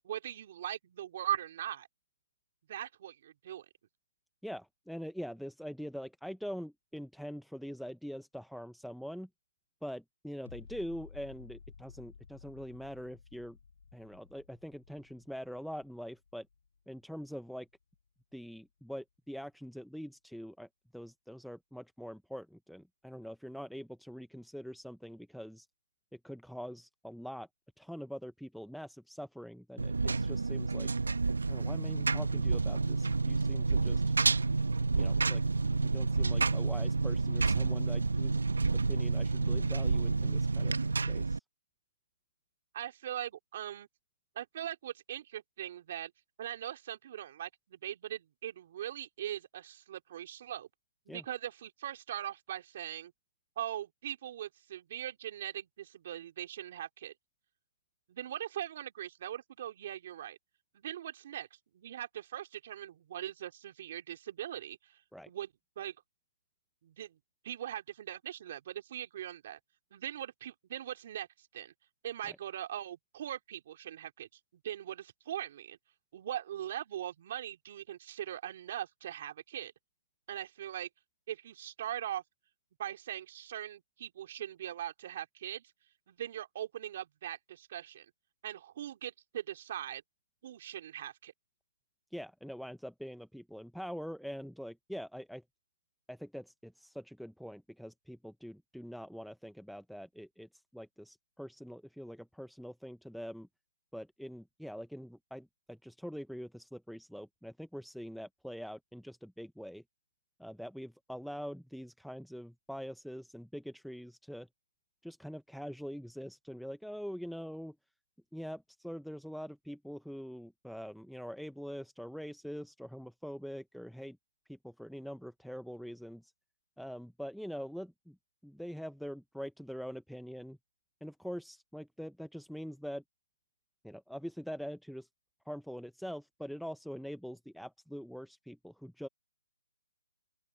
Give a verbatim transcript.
whether you like the word or not, that's what you're doing. Yeah, and it, yeah, this idea that like I don't intend for these ideas to harm someone, but you know they do, and it doesn't it doesn't really matter if you're I don't know. I think intentions matter a lot in life, but in terms of like the what the actions it leads to, I, those those are much more important. And I don't know, if you're not able to reconsider something because it could cause a lot, a ton of other people massive suffering, then it, it just seems like, I don't know, why am I even talking to you about this? You seem to just, you know, like, you don't seem like a wise person or someone that, whose opinion I should really value in, in this kind of case. I feel like, um, I feel like what's interesting that, and I know some people don't like the debate, but it, it really is a slippery slope. Yeah. Because if we first start off by saying, oh, people with severe genetic disabilities, they shouldn't have kids. Then what if everyone agrees to that? What if we go, yeah, you're right? Then what's next? We have to first determine what is a severe disability. Right. What, like, did people have different definitions of that? But if we agree on that, then what if people, then what's next then? It might right. go to, oh, poor people shouldn't have kids. Then what does poor mean? What level of money do we consider enough to have a kid? And I feel like if you start off by saying certain people shouldn't be allowed to have kids, then you're opening up that discussion. And who gets to decide who shouldn't have kids? Yeah, and it winds up being the people in power. And like, yeah, I I, I think that's it's such a good point, because people do do not want to think about that. It, it's like this personal, it feels like a personal thing to them. But in, yeah, like in, I, I just totally agree with the slippery slope. And I think we're seeing that play out in just a big way. Uh, that we've allowed these kinds of biases and bigotries to just kind of casually exist and be like, oh, you know, yeah, so there's a lot of people who, um, you know, are ableist or racist or homophobic or hate people for any number of terrible reasons. Um, but, you know, let, they have their right to their own opinion. And of course, like that, that just means that, you know, obviously that attitude is harmful in itself, but it also enables the absolute worst people who just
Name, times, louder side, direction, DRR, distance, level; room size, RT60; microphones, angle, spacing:
voice 1, 0.0-1.9 2.7-3.7 42.7-43.9 44.4-46.1 46.4-50.7 51.1-53.1 53.6-57.1 58.1-60.4 60.7-61.5 61.7-65.0 65.3-65.5 65.8-66.0 66.8-67.2 67.4-69.6 69.9-71.7 72.0-74.3 74.6-75.8 76.1-79.7 80.3-80.9 81.3-82.2 82.8-85.7 86.1-88.1 88.4-90.0 90.4-91.3, right 11 dB, 35° right, 3.5 m, -40 dB
voice 2, 4.4-9.3 9.8-13.6 13.9-16.5 16.9-17.7 18.3-25.7 26.1-27.5 27.8-30.9 31.5-34.0 35.0-35.4 35.8-38.4 38.7-40.8 41.0-41.4 51.1-51.2 65.1-65.3 72.2-72.4 92.1-95.4 96.1-103.5 103.9-109.8 110.4-114.5 115.0-117.8 118.3-124.2 124.5-126.3 126.8-128.2 128.4-130.6 131.0-133.0 133.8-135.1 135.5-139.1, equal, ahead, 0.5 m, -44 dB
sound 1, 10.5-17.5 18.0-18.1, left 5 dB, 65° left, 3.5 m, -54 dB
Engine, 29.8-41.4, right 3 dB, 90° right, 1.0 m, -29 dB
open air
hypercardioid pair, 165°, 0 cm